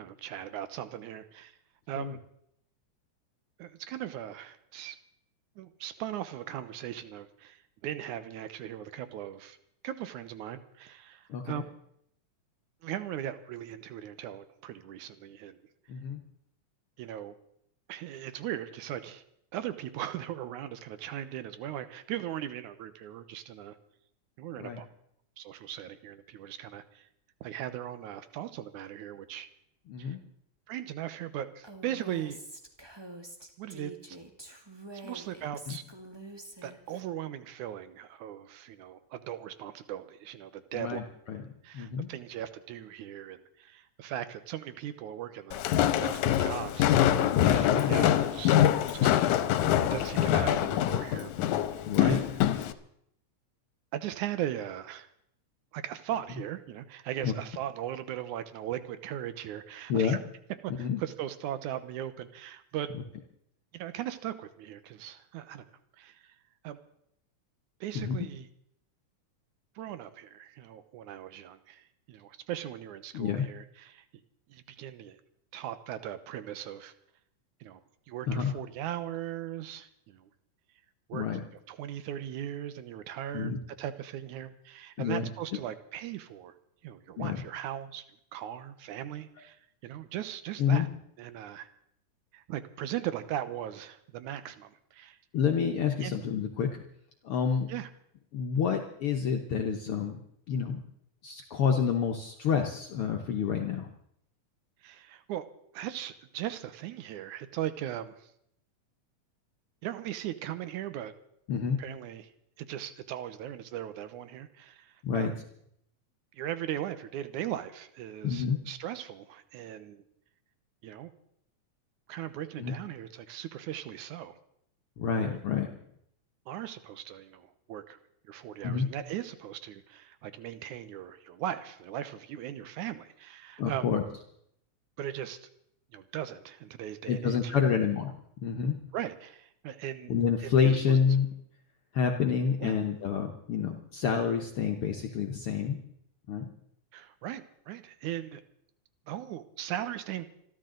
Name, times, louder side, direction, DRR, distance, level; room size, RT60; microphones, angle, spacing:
voice 1, 0.0-1.6 1.9-2.2 3.6-5.0 5.6-9.6 9.8-11.6 12.8-15.6 17.0-17.4 17.9-19.2 19.5-23.8 24.4-24.9 25.4-27.1 27.4-29.5 30.0-30.2 30.7-32.4 33.6-34.2 34.9-35.8 36.6-41.0 41.6-51.3 52.0-52.7 53.9-55.1 55.7-60.2 60.6-62.9 63.7-65.7 66.0-66.3 66.6-66.8 67.8-68.5 69.8-74.0 74.5-75.2 75.5-76.9 77.6-77.8 78.1-80.3 81.1-81.3 81.7-86.5 86.8-88.0 88.3-89.6 89.8-90.9 91.2-91.7 92.3-95.2 96.0-96.3 97.7-97.9 104.8-105.4 105.7-108.3 109.8-111.1 111.8-112.3 112.6-115.3 116.3-120.0 120.8-121.1 122.1-124.3 125.3-125.4 126.5-128.0 128.3-133.9 135.0-135.5 135.9-137.8 138.9-140.1 140.4-141.0 142.6-142.8 146.9-148.4 149.1-150.3, right 11 dB, 80° right, 12 dB, 2.4 m, -38 dB
voice 2, 11.3-11.6 15.9-16.2 24.6-24.8 29.9-30.2 35.7-35.8 40.7-41.4 41.7-42.1 47.3-47.9 51.9-52.2 57.2-57.3 59.9-60.2 60.8-61.0 67.9-68.1 73.1-73.5 78.3-78.5 81.1-81.4 83.3-83.6 85.0-85.3 87.2-87.4 90.6-90.8 95.3-96.8 97.2-97.7 98.3-100.2 100.5-100.8 101.2-103.9 111.5-111.8 115.0-115.3 118.2-118.6 122.6-122.7 125.0-125.7 128.6-128.9 133.6-134.0 137.1-138.1 138.4-138.8 140.1-141.3 141.9-145.8 146.3-146.5, left 6 dB, 60° left, 3 dB, 1.6 m, -28 dB
Female speech woman speaking, 31.6-37.0, right 1 dB, 15° right, 0.8 m, -46 dB
Walk footsteps, 45.5-52.7, left 11 dB, 80° left, 2.1 m, -25 dB
26.5 x 12.0 x 3.9 m, 0.73 s
omnidirectional pair, 3.5 m